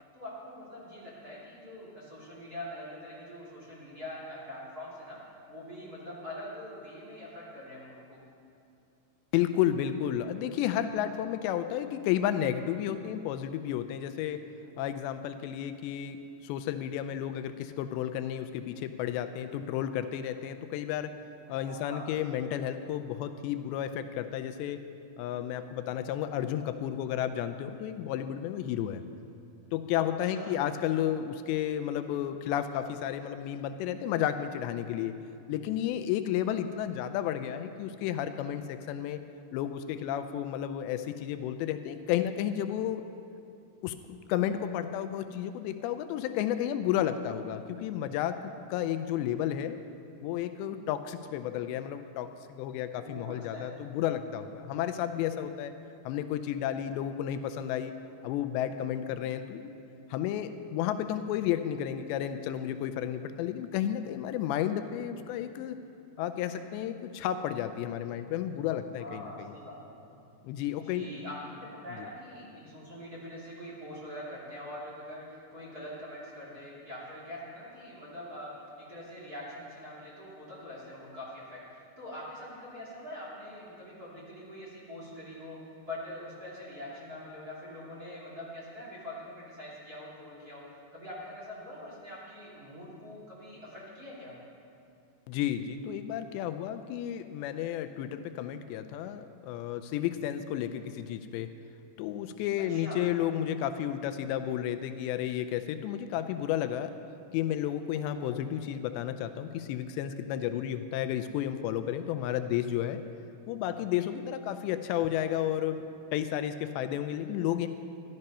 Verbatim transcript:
तो आपको मतलब ये लगता है कि जो सोशल मीडिया अलग तरह की जो सोशल मीडिया प्लेटफॉर्म्स है ना, वो भी मतलब अलग वे में अफेक्ट कर रहे हैं लोगों को? बिल्कुल, बिल्कुल। देखिए हर प्लेटफ़ॉर्म में क्या होता है कि कई बार नेगेटिव भी होते हैं, पॉज़िटिव भी होते हैं। जैसे अ, एग्ज़ाम्पल के लिए कि सोशल मीडिया में लोग अगर किसी को ट्रोल करने ही उसके पीछे पड़ जाते हैं, तो ट्रोल करते ही रहते हैं। तो कई बार अ, इंसान के मेंटल हेल्थ को बहुत ही बुरा इफ़ेक्ट करता है। जैसे अ, मैं आपको बताना चाहूँगा अर्जुन कपूर को अगर आप जानते हो, तो एक बॉलीवुड में वो हीरो है। तो क्या होता है कि आजकल उसके मतलब खिलाफ काफ़ी सारे मतलब मीम बनते रहते हैं मजाक में चिढ़ाने के लिए। लेकिन ये एक लेवल इतना ज़्यादा बढ़ गया है कि उसके हर कमेंट सेक्शन में लोग उसके खिलाफ मतलब ऐसी चीज़ें बोलते रहते हैं। कहीं न कहीं जब वो उस कमेंट को पढ़ता होगा, उस चीज़ों को देखता होगा, तो उसे कहीं न कहीं बुरा लगता होगा। क्योंकि मजाक का एक जो लेवल है, वो एक टॉक्सिक्स पे बदल गया है, मतलब टॉक्सिक हो गया काफ़ी माहौल ज़्यादा, तो बुरा लगता होगा। हमारे साथ भी ऐसा होता है, हमने कोई चीज़ डाली, लोगों को नहीं पसंद आई, अब वो बैड कमेंट कर रहे हैं, तो हमें वहाँ पे तो हम कोई रिएक्ट नहीं करेंगे कि अरे चलो मुझे कोई फ़र्क नहीं पड़ता। लेकिन कहीं न कहीं हमारे माइंड पे उसका एक अ, कह सकते हैं एक छाप पड़ जाती है हमारे माइंड पे, हमें बुरा लगता है कहीं न सही बात है। कहीं। जी, और कहीं जी, आपने जैसे बताया ना जी। कि सोशल मीडिया पे जैसे कोई पोस्ट वगैरह करते हैं और अगर कोई गलत कमेंट्स कर दे या फिर कह सकते हैं ना कि मतलब अ, एक तरह से रिएक्शन अच्छी ना मिले, तो होता तो ऐसे है वो काफ़ी इफ़ेक्ट। तो आपके साथ भी कभी ऐसा हुआ है, आपने कभी पब्लिकली कोई ऐसी पोस्ट करी हो बट उस पे अच्छे रिएक्शन ना मिले हो या फिर लोगों ने मतलब कह सकते हैं ना बेफालतू में क्रिटिसाइज़ किया हो, ट्रोल किया हो? कभी आपके साथ ऐसा हुआ है और इसने आपके मूड को कभी अफ़ेक्ट किया है क्या? जी, जी। तो एक बार क्या हुआ कि मैंने ट्विटर पे कमेंट किया था अ, सिविक सेंस को लेके किसी चीज़ पे। तो उसके अच्छा। नीचे लोग मुझे काफ़ी उल्टा-सीधा बोल रहे थे कि अरे ये कैसे? तो मुझे काफ़ी बुरा लगा कि मैं लोगों को यहाँ पॉज़िटिव चीज़ बताना चाहता हूँ कि सिविक सेंस कितना ज़रूरी होता है। अगर इसको ही हम फ़ॉलो करें तो हमारा देश जो है, वो बाकी देशों की तरह काफ़ी अच्छा हो जाएगा और कई सारे इसके फ़ायदे होंगे। लेकिन लोग ये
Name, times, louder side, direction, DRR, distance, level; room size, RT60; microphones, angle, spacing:
voice 1, 0.1-5.2 5.5-8.2 21.5-22.0 30.2-30.6 52.9-53.7 69.0-70.0 70.8-78.5 78.8-85.6 85.9-90.6 90.9-94.3 102.7-103.1 107.9-108.4, left 1 dB, 25° right, -6 dB, 2.4 m, -44 dB
voice 2, 9.3-14.4 14.8-21.1 21.5-24.8 25.2-29.0 29.7-35.1 35.5-39.2 39.5-43.0 43.8-49.8 50.2-55.7 56.1-57.9 58.2-59.7 60.1-65.8 66.2-69.5 70.4-71.1 95.3-101.5 102.0-106.9 107.3-113.0 113.5-115.8 116.1-117.7, left 11 dB, 85° left, 10 dB, 2.7 m, -32 dB
14.0 x 12.0 x 5.5 m, 2.6 s
omnidirectional pair, 5.1 m